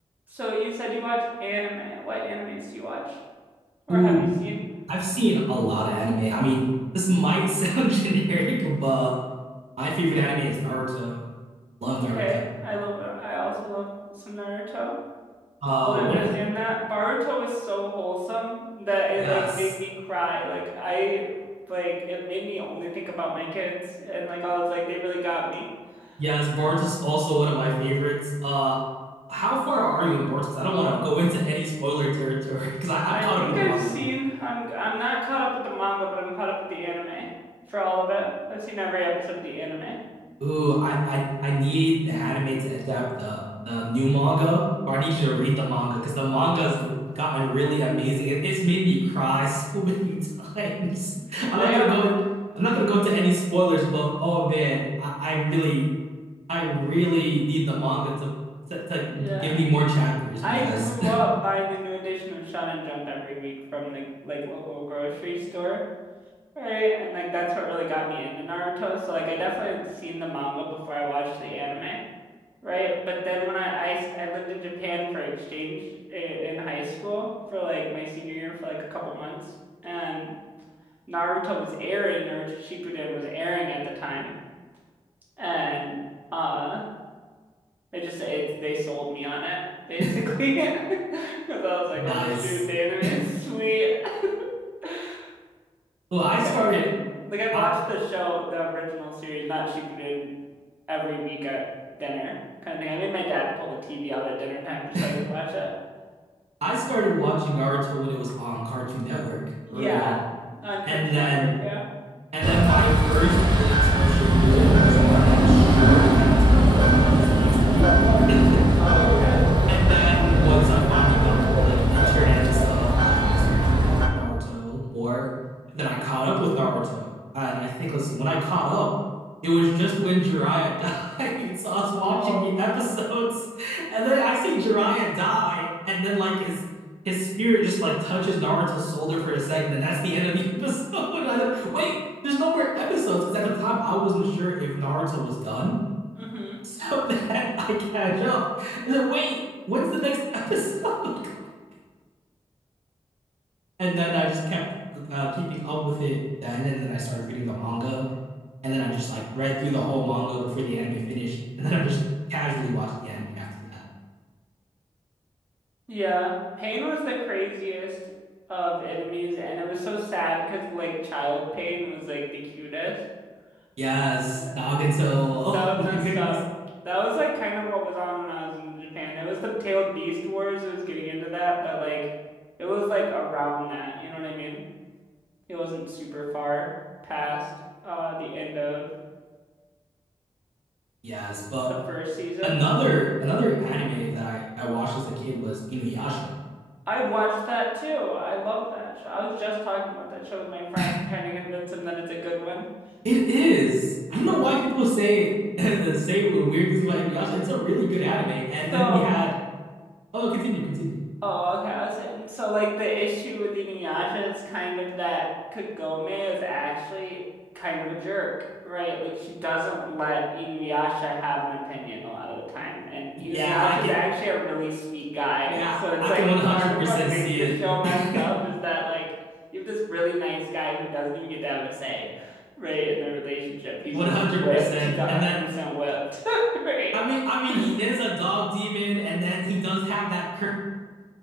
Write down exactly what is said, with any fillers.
So you said you watch anime. What animes do you watch? Or have you seen? I've seen a lot of anime. I mean, this might sound generic, but my favorite anime is Naruto. Love Naruto. Okay, I love it. I also love some Naruto. Uh, I'll what, assume that Boruto is so wholesome that it like made yes. me cry. Like I like it made me only think about my kids, and like I was like, they really got me. Yes, Boruto is also one of my favorites. Uh, how far are you in Boruto? 'Cause I don't want to go into any spoiler territory because I, I caught up think with the I've manga. seen. I'm I'm not caught up with the manga, but I'm caught up with the anime for all of it. I've seen every episode of the anime. Ooh, I, I, I need the anime to adapt the, the new manga, or I need you to read the manga because the manga's gotten really amazing. It, it's made me cry so many times. I'm not gonna go. I'm not gonna go into any spoilers, but oh man, I, I really, I really need the manga to, to, to give Yeah. me more chapters I because grew up buying the new edition of Shonen Jump every week from the like local grocery store, right? And like that's what really got me into Naruto. So like I definitely had seen the manga before I watched the anime, right? But then when I I, I lived in Japan for exchange in, in high school for like my senior year for like a couple months, and Naruto was airing, Naruto Shippuden was airing at the time, and uh. They just it, they sold me on it basically because I was like, oh shoot, nice. the anime is sweet. Well, I started. Like I I, watched the show, the original series, not Shippuden, every week at dinner kind of thing. I made my dad pull the T V out at dinner time just so I could watch it. I started watching Naruto when it was on Cartoon Network early Yeah, on, on and Cartoon Network, then yeah. and then my first real exposure to it was on that show that T V series. Oh, okay. And then once I finally got like internet and stuff, I started to watch Naruto more. Then I caught up with Naruto, and I think listen, when I caught up, it was just when Jiraiya died. So I was watching the Oh, episodes, and then I see Jiraiya die, and then like his his spirit just like touches Naruto's shoulder for a second, and that's the end of the episode. And I was like, wait, there's no more episodes because at the time I wasn't sure if Naruto was done. mhm. So then I catch up. And then wait, when's the next episode? And then I just kept uh, keeping up with it, and then, then I started reading the manga, and then I just like read through the whole manga before the anime finished, and then I just casually watched the anime after that. Yeah, Pain was the craziest of enemies, and it was so sad because like Child Pain was like the cutest. Yes, Nagato. That Oh was my messed goodness. up. That was like kind of what was on when I was in Japan. It was the Tailed Beast Wars. It was getting into that, but like it was like around that. You know what I mean? It wasn't super far past uh, the end of Yes, the but first season. another another anime that I, I watched as a kid was Inuyasha. I watched that too. I love that show. I was just talking about that show with my friend, trying to convince him that it's a good one. It is. I don't know why people say the same weird things about Inuyasha. It's a really good anime. And then we So, had. Oh, continue, continue. oh, okay, I was saying, so like the issue with Inuyasha is kind of that Kagome is actually kind of a jerk, right? Like she doesn't let Inuyasha have an opinion a lot of the time, and Yeah, I Inuyasha is can. actually a really sweet guy. Yeah, So it's I can like part of what one hundred percent makes see the it. show messed up is that like you have this really nice guy who doesn't even get to have a say, right, in the relationship. He's just whipped. He's one hundred percent. one And hundred then percent whipped, right? I mean, I mean, he is a dog demon, and then he does have that cur-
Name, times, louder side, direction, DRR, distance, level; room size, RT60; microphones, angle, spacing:
voice 1, 0.3-3.2 3.9-4.6 12.1-13.9 14.3-14.9 15.8-21.4 21.7-25.7 26.0-26.2 33.1-37.3 37.7-40.0 51.5-52.1 59.1-59.6 60.4-65.8 66.6-72.0 72.6-79.5 79.8-80.3 81.1-84.3 85.4-86.0 86.3-86.8 87.9-90.8 91.1-94.4 94.8-95.3 96.4-96.9 97.3-100.3 100.9-101.6 101.9-102.3 102.7-105.7 109.7-110.2 110.6-111.8 118.8-119.4 132.1-132.4 132.8-133.0 146.2-146.6 165.9-168.0 168.5-172.9 174.3-174.5 175.4-176.4 176.8-182.0 182.6-184.6 185.5-186.7 187.0-187.5 187.8-188.9 191.9-192.6 196.9-202.6 208.7-209.1 211.2-217.2 217.5-218.3 218.6-226.2 226.5-229.0 229.5-237.0 237.5-237.7, equal, 15° right, -5 dB, 0.8 m, -29 dB
voice 2, 3.9-4.3 4.9-6.7 6.9-9.1 9.8-11.2 11.8-12.3 15.6-16.3 19.2-19.5 26.2-28.8 29.3-33.9 40.4-52.1 52.5-55.9 56.5-58.3 58.7-61.1 90.0-90.1 92.0-92.4 93.0-93.2 96.1-96.8 97.5-97.7 104.9-105.2 106.6-109.4 109.7-110.2 110.9-111.5 112.3-117.9 118.3-118.6 119.7-125.3 125.7-128.9 129.4-136.6 137.0-142.0 142.2-145.8 146.6-149.4 149.7-151.1 153.8-154.6 154.9-158.1 158.6-162.0 162.3-163.8 173.8-176.3 191.0-191.7 192.4-196.3 200.8-201.0 203.0-209.3 210.1-211.0 223.2-223.9 225.5-227.5 227.8-228.2 233.9-235.4 236.9-240.5, right 1 dB, 80° right, -4 dB, 0.8 m, -25 dB
sound 1, 112.4-124.1, right 1 dB, 40° right, 0.4 m, -18 dB
3.5 x 2.5 x 3.4 m, 1.4 s
wide cardioid pair, 75°, 11 cm